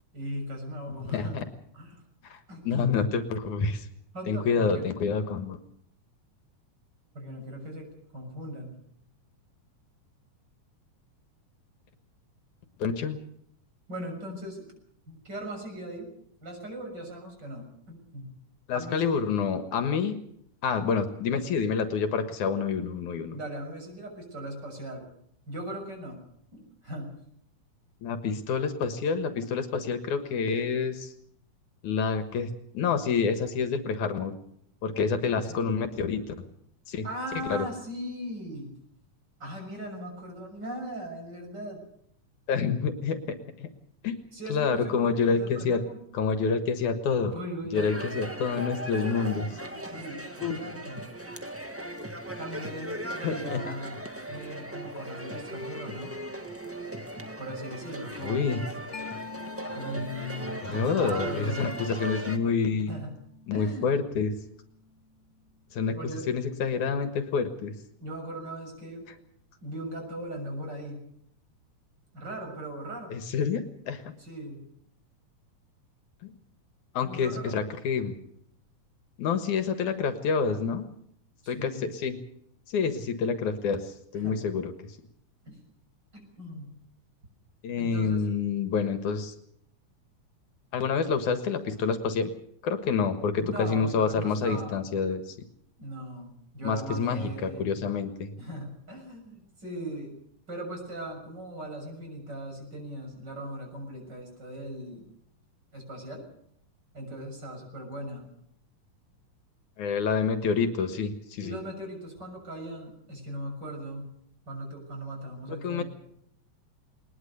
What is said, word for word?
Y casi me ahogo. No, no te preocupes. Ten cuidado, ten cuidado con... Porque no quiero que se confundan. ¿Poncho? Bueno, entonces, ¿qué arma sigue ahí? Las Excalibur ya sabemos que no. Las Excalibur no. A mí... Ah, bueno, dime sí, dime la tuya para que sea uno y uno, uno y uno. Dale, a mí me sigue la pistola espacial. Yo creo que no. La pistola espacial, la pistola espacial creo que es la que... No, sí, esa sí es del pre-hard mode, porque esa te la haces con un meteorito. Sí, ah, sí, claro. Ah, sí. Ay, mira, no me acuerdo nada, de verdad. Sí, claro, como yo era el que hacía, como yo era el que hacía todo. Uy, uy, yo era el que hacía todo en nuestros mundos. Uy, no, esas son acusaciones muy, muy fuertes. Son acusaciones exageradamente fuertes. Yo me acuerdo una vez que vi un gato volando por ahí. Raro, pero raro. ¿En serio? Sí. Aunque es que... No, sí, esa te la crafteabas, ¿no? Estoy casi... Sí. Sí, sí, sí, te la crafteas. Estoy muy seguro que sí. Eh, bueno, entonces... ¿Alguna vez la usaste, la pistola espacial? Creo que no, porque tú no, casi no usabas armas a distancia de sí. No. Más que es mágica, que... curiosamente. Sí, pero pues te da como balas infinitas si tenías la armadura completa esta del espacial. Entonces estaba súper buena. Eh, la de meteoritos, sí, sí, y sí. Los meteoritos cuando caían, es que no me acuerdo, cuando, te, cuando matábamos. Creo que un met...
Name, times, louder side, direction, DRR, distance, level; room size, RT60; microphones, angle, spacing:
voice 1, 0.1-1.4 1.7-2.0 2.5-3.0 4.1-4.9 7.1-8.8 13.9-14.6 15.1-16.1 16.4-18.3 18.7-19.3 21.3-21.4 23.3-25.0 25.5-26.2 26.5-27.2 35.5-35.7 37.0-38.8 39.4-41.8 44.3-46.0 47.3-48.0 49.9-51.0 52.4-54.0 54.3-56.1 57.4-58.6 59.7-61.8 62.9-63.1 63.5-63.9 65.9-66.3 68.0-69.1 69.6-71.1 72.1-73.1 74.2-74.6 77.0-77.6 81.4-81.9 84.2-84.4 85.4-85.6 86.1-86.8 87.8-88.3 93.4-94.8 95.8-97.9 98.4-100.2 100.5-105.1 105.7-106.3 106.9-108.3 111.4-114.1 114.5-115.8, right 1 dB, 30° right, 3 dB, 7.2 m, -39 dB
voice 2, 0.9-1.4 2.2-2.4 2.7-3.9 4.3-5.6 12.8-13.2 18.7-20.2 20.6-23.4 28.0-31.1 31.8-34.3 34.8-36.3 36.9-37.0 37.5-37.7 42.5-43.7 44.0-44.2 44.5-45.8 46.1-47.3 47.7-49.6 50.4-50.6 53.2-53.7 58.2-58.6 60.6-62.9 63.5-64.3 65.7-66.0 66.3-67.7 73.1-74.1 76.9-78.1 79.2-80.9 81.5-82.2 82.7-85.0 87.6-89.3 90.7-92.3 92.6-95.4 96.6-98.3 109.8-111.6 115.5-115.8, left 5 dB, 70° left, 9 dB, 2.8 m, -28 dB
sound 1, 47.7-62.4, right 1 dB, 10° right, 0.6 m, -38 dB
Mallet percussion, 58.9-66.2, left 5 dB, 55° left, 3.2 m, -47 dB
21.5 x 20.5 x 6.8 m, 0.70 s
omnidirectional pair, 3.6 m